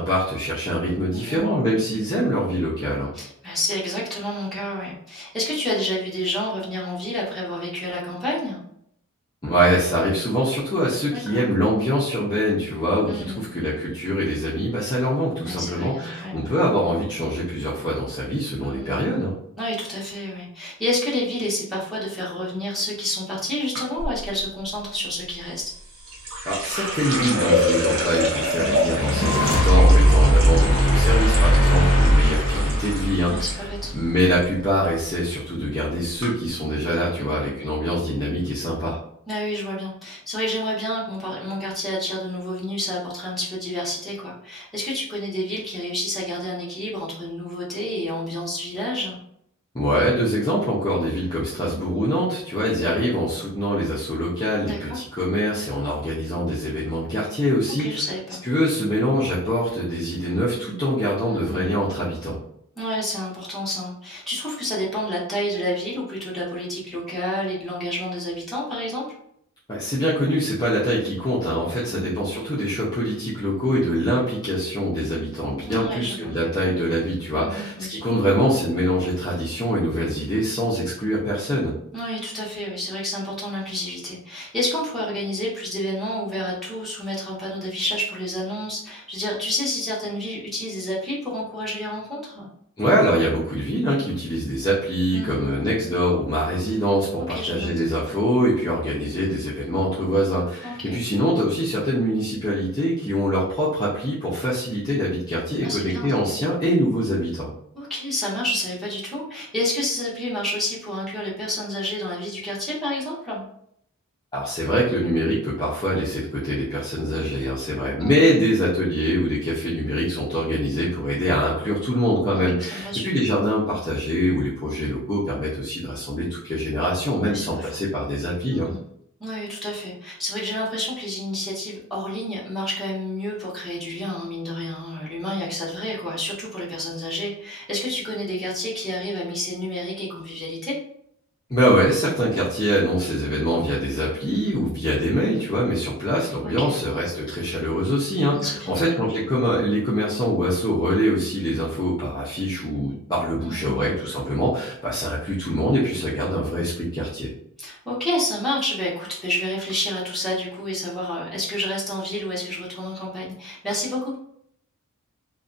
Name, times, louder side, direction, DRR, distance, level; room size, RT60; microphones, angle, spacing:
voice 1, 0.0-3.1 9.4-19.3 26.4-33.5 33.9-39.0 49.7-58.0 58.4-62.4 69.7-81.7 92.8-107.5 114.3-128.7 141.5-157.3, equal, 20° left, -9 dB, 0.5 m, -24 dB
voice 2, 1.1-1.5 3.1-8.6 11.1-11.5 13.0-13.6 15.4-16.5 18.6-19.2 19.6-25.7 28.5-28.8 30.7-31.0 33.3-33.9 37.3-37.4 39.3-49.2 51.6-51.8 54.6-55.0 57.8-58.4 61.2-61.8 62.8-69.1 71.8-72.2 75.7-76.4 77.3-77.9 81.9-92.5 95.1-95.5 97.3-97.8 100.6-101.0 105.6-106.1 107.7-113.4 118.0-118.3 122.3-123.1 127.2-127.8 128.5-128.8 129.2-140.8 144.3-144.6 146.4-146.8 148.3-148.8 153.4-154.0 157.6-164.2, left 1 dB, ahead, -8 dB, 0.9 m, -29 dB
sound 1, 23.7-24.1 25.6-33.6 33.8-34.4 34.8-35.1 35.8-35.9 36.2-36.3, left 1 dB, 65° right, 0.8 m, -26 dB
sound 2, 28.8-34.2, equal, 85° left, 0.6 m, -18 dB
2.6 x 2.1 x 2.4 m, 0.69 s
head